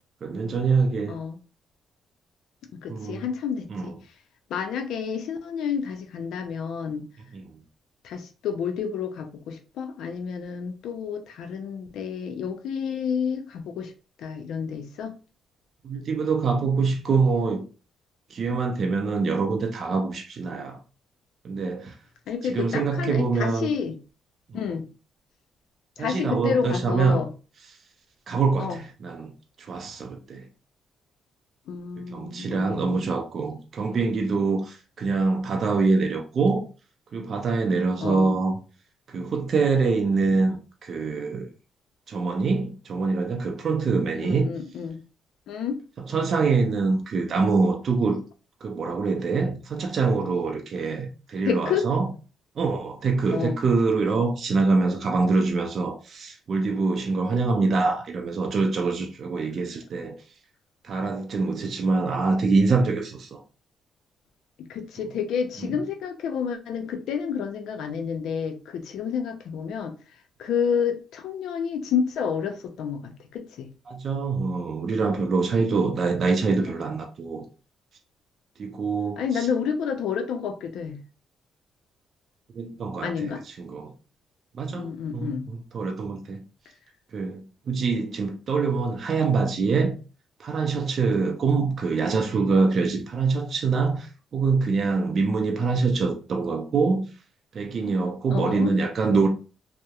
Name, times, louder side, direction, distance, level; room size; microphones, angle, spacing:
voice 1, 0.2-1.1 2.9-3.3 3.7-4.0 7.3-7.5 15.8-17.6 18.3-20.8 21.4-21.9 22.4-23.7 24.5-24.6 26.0-27.2 28.3-30.5 32.0-36.6 37.1-38.6 39.1-41.5 42.1-44.5 46.0-48.2 48.6-52.1 52.6-60.2 60.8-63.4 65.6-65.7 73.9-77.4 78.6-79.5 82.5-83.9 84.6-86.4 87.1-90.0 90.4-97.1 97.5-99.3, right 4 dB, 55° right, 0.4 m, -25 dB
voice 2, 1.1-1.4 2.7-4.0 4.5-7.0 8.0-13.9 14.2-15.2 22.3-23.9 24.5-24.8 26.0-27.3 28.6-28.8 31.7-33.0 38.0-38.3 44.2-45.0 45.5-45.8 51.4-51.9 53.3-53.5 64.7-69.9 70.4-73.7 79.2-81.0 83.0-83.4 84.7-85.5 98.3-98.7, left 7 dB, 80° left, 0.4 m, -29 dB
2.7 x 2.0 x 2.3 m
cardioid pair, 90°, 0 cm